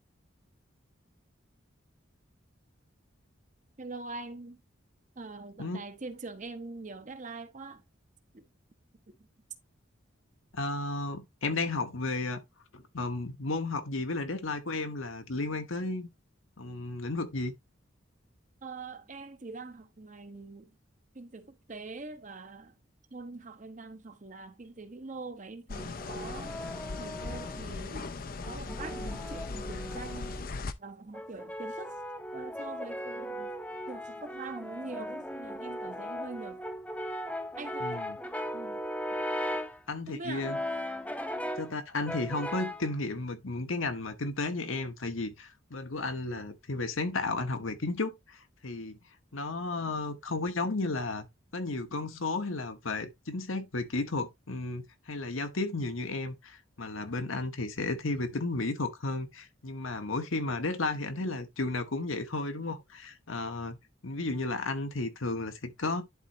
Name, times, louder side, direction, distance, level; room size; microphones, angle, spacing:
voice 1, 3.8-4.6 5.2-7.8 8.3-8.5 9.1-9.2 18.6-20.7 21.1-22.7 23.1-26.6 27.0-28.2 28.4-30.4 30.8-32.0 32.3-33.5 33.9-36.6 37.6-37.9 38.5-38.8 40.1-40.5, right 3 dB, 40° right, 0.9 m, -43 dB
voice 2, 10.5-12.4 12.7-16.1 16.6-17.5 37.8-38.2 39.9-40.6 41.6-48.4 48.6-49.0 49.3-51.3 51.5-63.8 64.0-66.0, left 3 dB, 85° left, 1.2 m, -33 dB
sound 1, 25.7-30.7, left 3 dB, 45° left, 0.5 m, -39 dB
Brass instrument, 25.7-27.7 28.4-30.5 31.1-39.8 40.4-41.8 42.1-42.9, equal, 5° left, 0.7 m, -38 dB
11.0 x 4.2 x 2.7 m
head